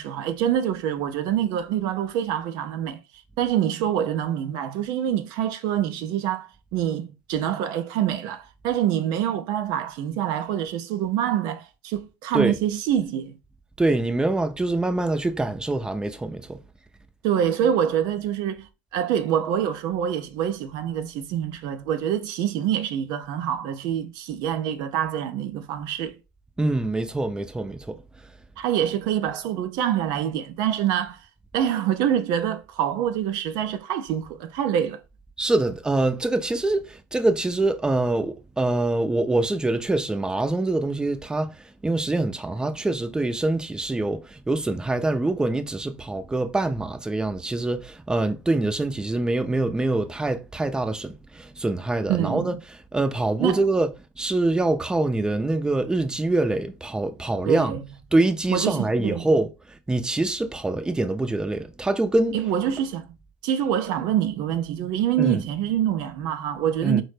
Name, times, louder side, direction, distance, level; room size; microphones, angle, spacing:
voice 1, 0.0-13.4 17.2-26.2 28.6-31.3 31.5-35.0 52.1-52.6 53.4-53.6 57.5-57.8 58.5-59.2 62.3-63.1 63.4-67.0, right 10 dB, 60° right, 0.4 m, -26 dB
voice 2, 13.8-16.6 26.6-28.0 35.4-41.5 41.8-57.8 58.1-59.5 59.9-62.4 65.2-65.4 66.8-67.0, right 2 dB, 10° right, 0.6 m, -24 dB
3.9 x 2.2 x 3.3 m
hypercardioid pair, 80°, 8 cm